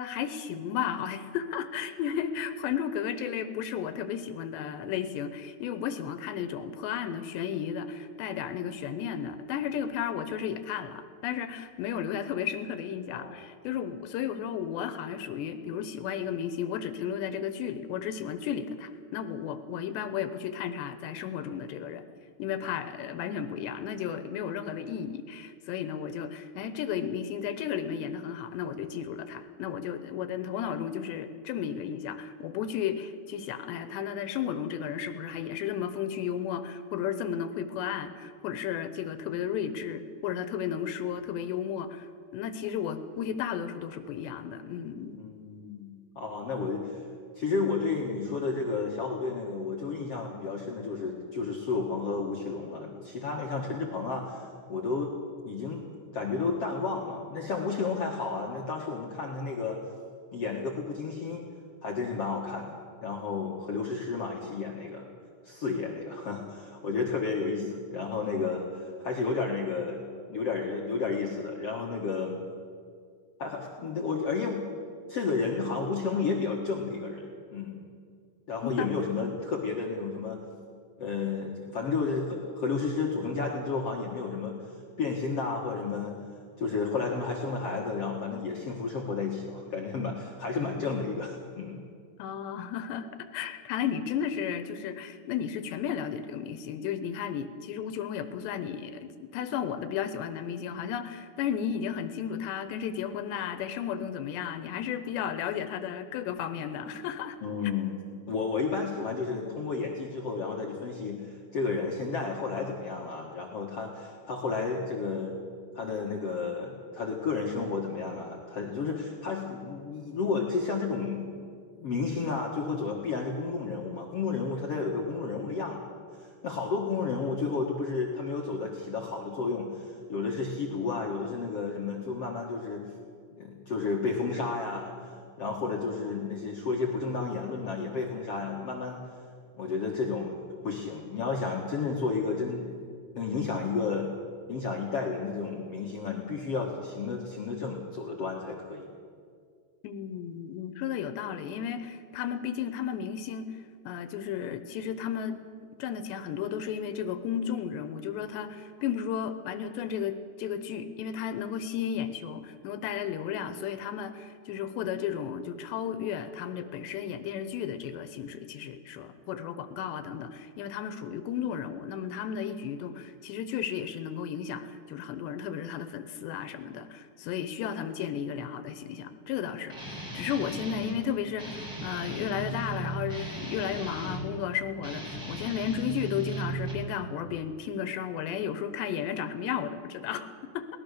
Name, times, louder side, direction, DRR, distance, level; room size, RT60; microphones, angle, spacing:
voice 1, 0.0-22.0 22.4-45.2 78.6-78.9 92.2-107.4 149.8-155.4 155.8-190.7, left 8 dB, 80° left, 11 dB, 3.1 m, -34 dB
voice 2, 45.1-47.0 47.4-55.1 55.4-55.9 56.1-59.8 60.3-61.4 61.8-62.8 63.0-65.1 65.4-70.0 70.3-72.4 73.4-74.6 75.1-77.8 78.5-80.4 81.0-84.5 85.0-86.2 86.6-91.8 107.4-108.0 108.3-115.4 115.7-121.3 121.7-132.9 133.4-135.0 135.4-139.0 139.5-140.4 140.6-142.9 143.1-144.1 144.5-148.9, left 4 dB, 60° left, -1 dB, 1.6 m, -32 dB
Guitar, 179.7-181.0 181.4-184.3 184.8-186.9, right 2 dB, 25° right, 3.6 m, -37 dB
21.5 x 18.5 x 6.6 m, 2.1 s
omnidirectional pair, 5.1 m